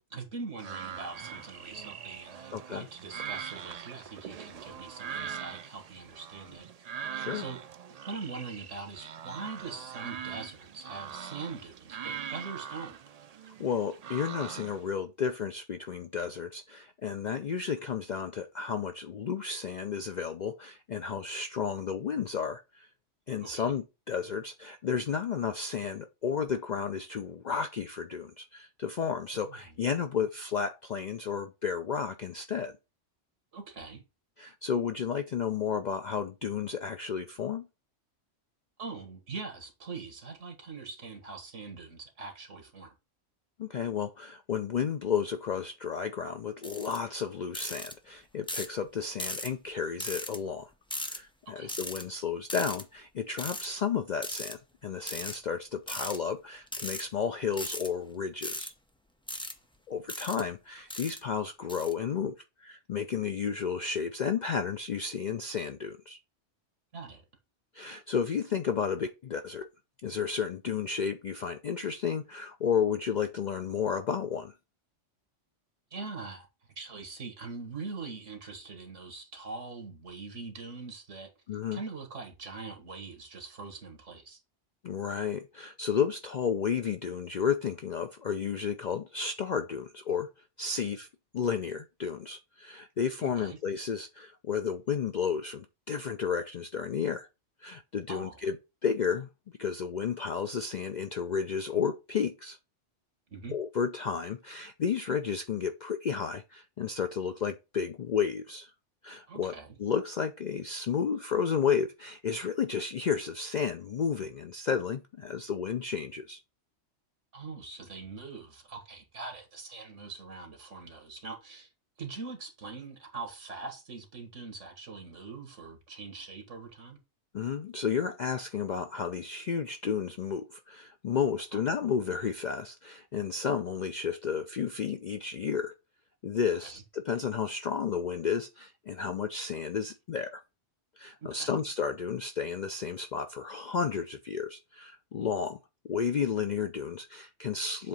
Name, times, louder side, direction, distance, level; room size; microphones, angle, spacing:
voice 1, 0.0-6.7 7.3-7.6 7.9-13.0 23.4-23.8 29.3-29.8 33.5-34.0 38.8-42.9 51.5-51.7 66.9-67.2 75.9-76.5 76.8-81.3 81.7-84.4 93.2-93.6 98.1-98.4 103.3-103.6 109.3-109.8 117.3-121.7 122.0-127.0 131.5-131.6 136.6-136.7 141.2-141.6, right 4 dB, 80° right, 1.9 m, -42 dB
Gnous-En nombre+amb, 0.6-14.9, right 8 dB, 65° right, 0.3 m, -42 dB
voice 2, 2.5-2.9 7.2-7.5 13.6-22.9 23.3-32.7 34.4-37.7 43.6-50.7 51.1-58.7 59.9-62.3 62.6-66.2 67.7-69.7 70.0-74.5 81.5-81.8 84.8-90.3 90.6-91.1 91.3-97.3 97.6-98.6 98.8-99.3 99.6-102.6 103.5-108.7 109.0-109.5 109.8-116.4 127.3-135.7 136.2-140.4 141.0-145.6 145.8-147.9, left 6 dB, 55° left, 0.5 m, -32 dB
sound 1, 46.6-47.0 47.5-47.9 48.5-48.7 49.2-49.5 50.0-50.4 50.9-51.2 51.7-52.0 52.5-52.8 53.4-53.7 54.2-54.5 55.1-55.4 55.9-56.2 56.7-57.0 57.5-57.9 58.4-58.7 59.3-59.5 60.1-60.4 60.9-61.2 61.7-61.9, left 1 dB, 5° left, 0.6 m, -37 dB
7.6 x 2.8 x 5.4 m
omnidirectional pair, 1.2 m